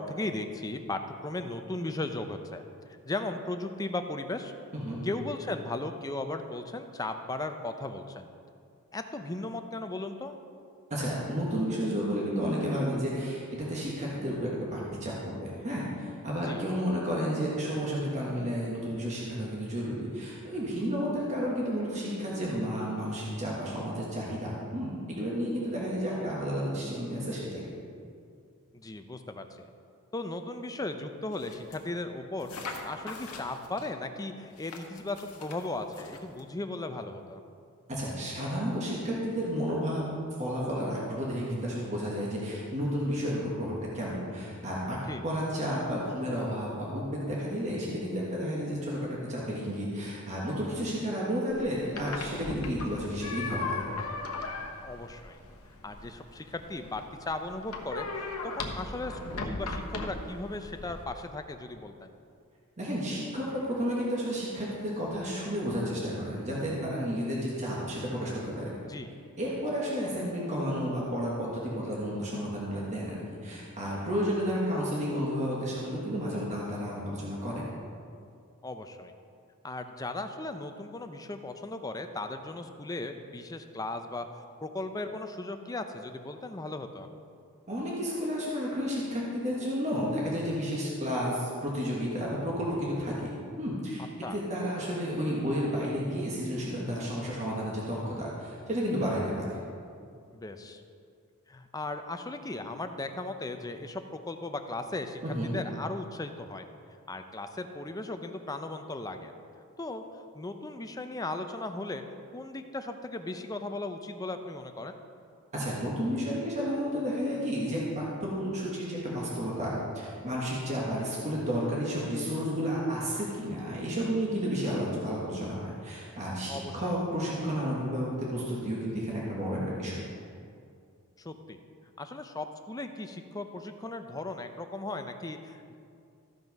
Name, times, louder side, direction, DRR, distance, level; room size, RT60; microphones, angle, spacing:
voice 1, 0.0-4.5 5.0-8.3 8.9-10.4 16.4-16.6 28.7-29.7 30.1-37.4 45.1-45.2 54.8-55.4 55.8-62.1 68.9-69.1 78.6-79.1 79.6-84.2 84.6-87.1 94.2-94.4 100.3-100.8 101.5-106.7 107.1-109.3 109.8-112.0 112.3-115.0 126.5-126.8 131.2-131.6 132.0-135.7, left 2 dB, 15° left, 7 dB, 0.5 m, -37 dB
voice 2, 10.9-27.6 37.9-40.1 40.4-45.0 45.2-53.8 62.8-68.7 69.4-77.6 87.7-93.3 93.6-94.0 94.3-99.6 105.2-105.5 115.5-130.0, equal, 30° right, -5 dB, 1.6 m, -32 dB
sound 1, 31.3-31.9 32.4-33.9 34.5-36.5, left 3 dB, 90° left, 1.3 m, -44 dB
sound 2, 51.5-61.0, left 3 dB, 70° left, 1.1 m, -38 dB
14.0 x 5.8 x 5.3 m, 2.4 s
head